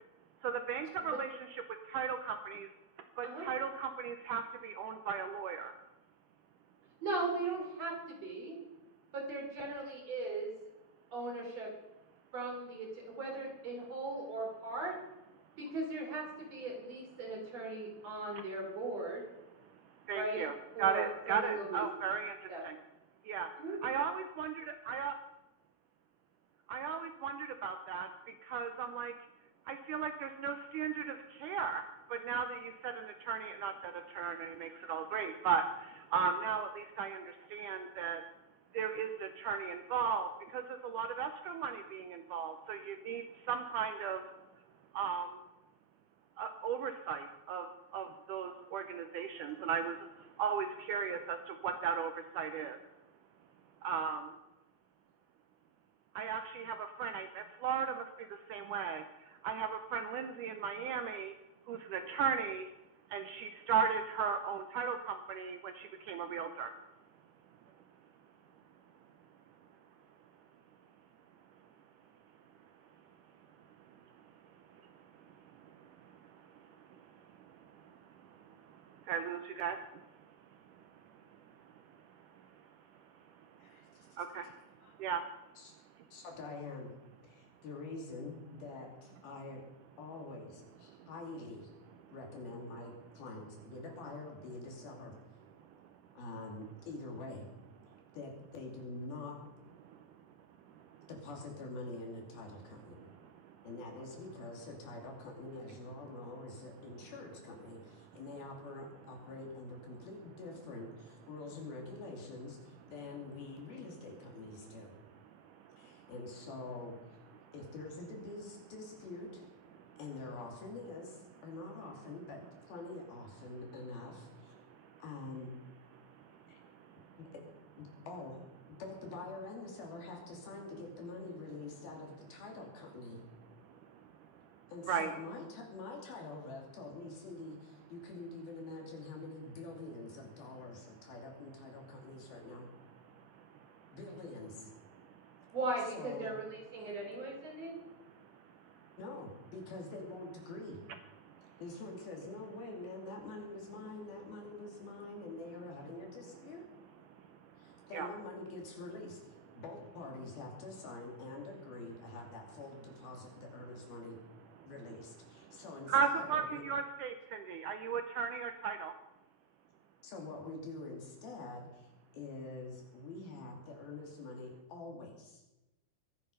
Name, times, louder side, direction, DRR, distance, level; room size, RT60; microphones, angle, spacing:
voice 1, 0.4-2.7 3.2-5.7 20.1-22.8 23.2-23.5 23.8-25.2 26.7-29.1 29.7-38.2 38.7-44.2 44.9-45.4 46.4-52.8 53.8-54.4 56.2-61.4 61.7-62.7 63.1-66.7 74.7-80.1 80.7-80.8 81.1-81.2 81.8-82.0 82.3-82.5 83.5-83.7 84.2-84.5 85.0-85.2 91.0-91.1 99.8-100.0 100.9-101.1 103.0-103.6 115.4-116.1 117.4-117.5 119.7-120.0 124.7-125.0 126.0-127.2 133.6-134.4 134.9-135.1 143.1-144.0 145.0-145.6 147.9-148.9 151.2-151.6 157.2-157.4 157.7-158.1 159.5-159.6 164.6-164.7 165.4-168.9, right 7 dB, 75° right, 8 dB, 2.0 m, -37 dB
voice 2, 7.0-8.6 9.1-10.5 11.1-11.7 12.3-15.0 15.7-19.2 20.1-20.4 20.7-21.8 22.5-22.6 23.6-23.8 145.5-147.7, right 2 dB, 45° right, 0 dB, 4.3 m, -38 dB
voice 3, 83.6-84.1 84.4-84.5 84.8-84.9 85.6-85.7 86.1-86.9 87.2-89.7 90.0-91.7 92.1-95.1 96.2-97.5 98.1-99.4 101.1-103.1 103.6-115.0 115.8-117.0 117.5-119.5 120.0-124.5 125.0-125.6 126.5-126.6 127.2-127.4 127.8-128.4 128.8-133.2 134.7-142.7 143.9-144.7 145.9-146.4 149.0-150.8 151.6-156.6 157.6-164.2 164.7-166.6 170.0-171.9 172.1-175.4, left 2 dB, 85° left, 1 dB, 4.6 m, -46 dB
22.5 x 9.0 x 5.5 m, 0.96 s
omnidirectional pair, 4.2 m